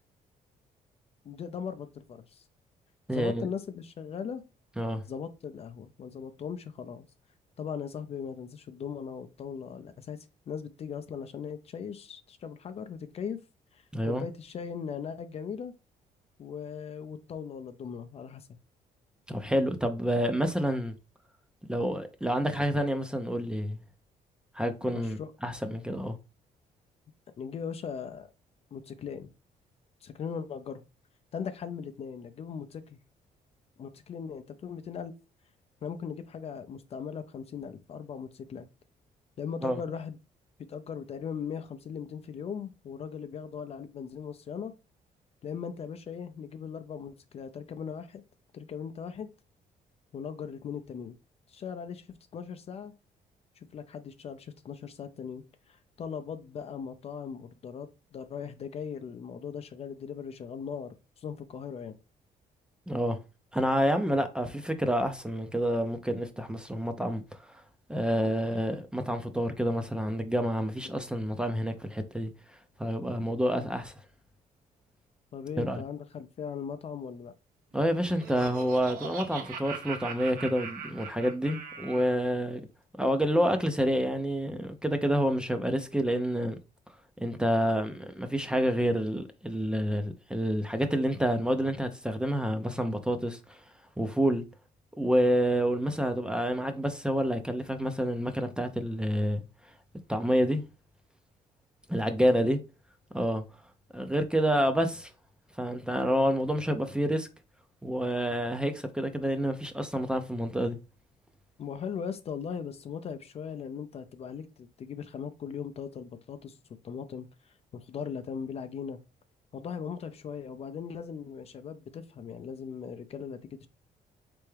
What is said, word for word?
ده, ده مربط الفرس. ظبطت امم. الناس اللي شغالة، اه. ظبطت القهوة. ما ظبطتهمش خلاص. طبعا يا صاحبي ما تنساش الضمنة والطاولة الأساسي. الناس بتيجي أصلا عشان هي تشيش، تشرب الحجر وتتكيف، كوباية ايوه. الشاي النعناع الجميلة، و... والطاولة ولا الضمنة على حسب. طب حلو. طب آه، مثلا لو لو عندك حاجة تانية مثلا قول لي، حاجة تكون مشروع. أحسن من كده. اه. نجيب يا باشا موتوسيكلين، موتوسيكلين ونأجرهم. انت عندك حل من الاتنين، لا تجيب موتوسيكل. موتوسيكلين انت بتقول ميتين ألف، احنا ممكن نجيب حاجة مستعملة بخمسين ألف، أربع موتوسيكلات. لما تأجر اه. الواحد بيتأجر تقريبا من مية وخمسين لميتين في اليوم، والراجل اللي بياخده هو اللي عليه البنزين والصيانة. لما انت يا باشا ايه، نجيب الأربع موتوسيكلات، تركب أنا واحد، تركب انت واحد، ونأجر الاتنين التانيين. تشتغل عليه شيفت اتناشر ساعة. شوف لك حد يشتغل شيفت اتناشر ساعة التانيين. طلبات بقى، مطاعم، اوردرات، ده رايح ده جاي، الموضوع ده شغال، الدليفري شغال نار، خصوصا في القاهرة يعني. اه. أنا يا عم لأ، في فكرة أحسن من كده. ممكن نفتح مثلا مطعم، آه مطعم فطار كده مثلا عند الجامعة. مفيش أصلا مطاعم هناك في الحتة دي، فيبقى الموضوع أس- أحسن. طب ايه إيه انت رأيك؟ عندك خلفية عن المطعم ولا لأ؟ اه يا باشا، انت هو تبقى مطعم فطار، فول وطعمية كده والحاجات دي، و او اللي هو اكل سريع يعني. كده كده هو مش هيبقى ريسكي، لان انت مفيش حاجة غير ال... ال... الحاجات اللي انت المواد اللي انت هتستخدمها، مثلا بطاطس وفول، و... والمثلا هتبقى معاك. بس هو اللي هيكلفك مثلا المكنة بتاعت ال- الطعمية دي، العجانة دي. اه. غير كده بس. فانت هو الموضوع مش هيبقى فيه ريسك، وهيكسب كده كده، لان مفيش اصلا مطاعم في المنطقة دي. ما هو حلو يا اسطى والله، بس متعب شوية، لأن أنت هتبقى عليك ت- تجيب الخامات كل يوم، طازة البطاطس والطماطم والخضار اللي هتعمل بيه العجينة. الموضوع هيبقى متعب شوية، وبعدين لازم شباب بتفهم يعني، لازم الرجالة اللي هتيجي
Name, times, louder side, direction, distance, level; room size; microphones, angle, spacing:
voice 1, 1.2-2.4 3.1-4.4 5.1-7.1 7.6-13.4 13.7-15.7 16.4-18.5 24.8-25.3 27.4-28.3 28.7-29.3 30.0-30.8 31.3-33.0 33.8-35.1 35.8-38.7 39.4-40.2 40.7-44.7 45.4-48.2 48.5-49.3 50.1-51.2 51.5-52.1 52.3-52.9 53.6-60.9 61.2-62.0 68.2-68.6 75.3-77.3 102.4-102.5 111.6-116.6 116.8-119.0 119.5-123.7, left 7 dB, 45° left, 0.5 m, -39 dB
voice 2, 3.1-3.5 4.8-5.0 13.9-14.2 19.3-20.9 21.7-23.8 24.5-26.2 39.6-39.8 62.9-63.2 63.5-67.6 67.9-72.3 72.8-73.9 75.6-75.8 77.7-82.7 83.0-86.6 87.2-93.6 94.0-94.4 95.0-99.4 100.1-100.6 101.9-102.6 103.1-103.4 103.9-105.1 105.6-107.3 107.8-110.8, equal, 5° right, 0.5 m, -28 dB
Laughter, 77.8-82.2, right 5 dB, 75° right, 0.9 m, -41 dB
4.3 x 3.4 x 3.3 m
cardioid pair, 130°, 15 cm